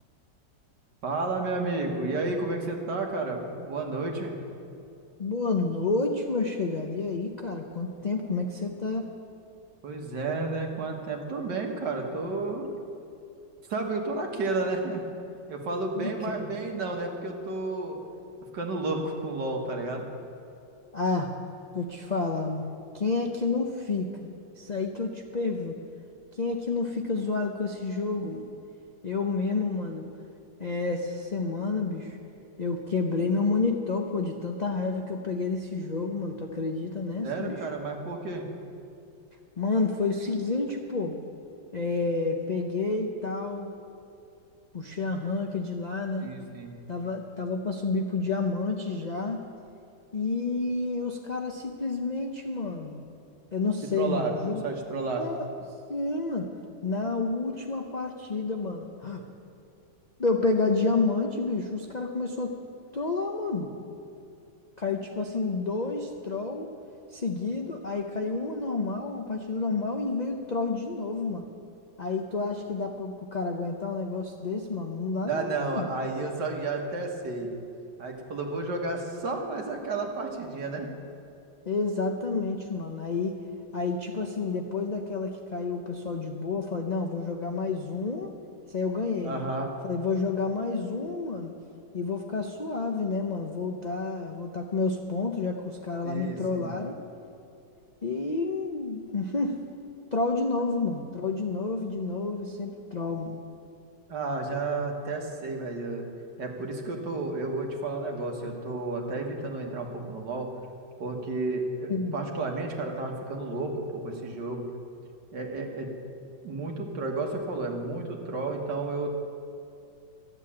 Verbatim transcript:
Fala, meu amigo. E aí, como é que você tá, cara? Boa noite. Boa noite, meu chegado. E aí, cara? Quanto tempo? Como é que você tá? Pois é, né? Quanto tempo? Tô bem, cara. Tô. Sabe, eu tô naquela, né? Eu falo bem, mas Naquela. bem não, né? Porque eu tô tô ficando louco com o LOL, tá ligado? Ah, tô te falando. Quem é que não fica? Isso aí que eu te pergunto. Quem é que não fica zoado com esse jogo? Eu mesmo, mano. É, essa semana, bicho, eu quebrei meu monitor, pô, de tanta raiva que eu peguei nesse jogo, mano. Tu acredita nessa, Sério, bicho? cara, mas por quê? Mano, foi o seguinte, pô. É, peguei e tal, puxei a ranca de lá, Sim, né? sim. Tava, tava pra subir pro diamante já. E os caras simplesmente, mano, eu não Te sei, trollaram, mano. começaram a te trollar. Ah, sim, mano. Na última partida, mano. Pra eu pegar diamante, bicho, os caras começaram a trollar, mano. Caiu tipo assim, dois troll seguido, aí caiu uma normal, uma partida normal e veio troll de novo, mano. Aí tu acha que dá pra, pro cara aguentar um negócio desse, mano? Não dá Ah, não, não, mano. aí eu só já até sei. Aí tu falou, vou jogar só mais aquela partidinha, né? Exatamente, mano. Aí, aí tipo assim, depois daquela que caiu o pessoal de boa, eu falei, não, vou jogar mais um. Isso aí eu ganhei, né? Falei, Aham. vou jogar mais um, mano, e vou ficar suave, né, mano? Voltar, voltar com meus pontos, já que os caras lá me Sim, sim. trollaram. E troll de novo, mano. Troll de novo, de novo, e sempre troll, mano. Ah, já até sei, velho. É por isso que eu tô. Eu vou te falar um negócio. Eu tô até evitando entrar um pouco no LoL, porque, particularmente, cara, eu tava ficando louco pô, com esse jogo. É, é- é muito troll, igual você falou, é muito troll, então eu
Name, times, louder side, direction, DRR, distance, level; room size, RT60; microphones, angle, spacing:
voice 1, 1.0-4.3 9.8-12.7 13.7-15.0 15.5-18.0 18.5-20.1 37.2-38.4 46.2-46.8 53.9-55.3 75.2-77.5 78.0-80.9 89.2-89.7 96.0-96.7 104.1-106.0 106.4-110.5 111.0-114.7 115.3-115.9 116.4-119.1, right 3 dB, 70° right, 2 dB, 2.1 m, -31 dB
voice 2, 5.2-9.1 16.0-16.1 16.4-16.5 20.9-21.3 21.7-22.7 22.9-24.1 24.6-25.8 26.4-28.5 29.0-30.1 30.6-32.2 32.6-37.6 39.6-41.2 41.7-43.7 44.7-46.3 46.9-49.5 50.1-53.0 53.5-54.6 55.2-55.5 55.9-56.5 56.8-59.2 60.2-62.6 62.9-63.7 64.8-66.7 67.1-71.4 72.0-75.9 81.7-83.4 83.7-88.3 88.7-89.5 89.8-91.5 91.9-96.9 98.0-99.6 100.1-103.4 111.9-112.2, left 3 dB, 85° left, 2 dB, 0.3 m, -29 dB
13.5 x 8.1 x 8.6 m, 2.6 s
omnidirectional pair, 2.0 m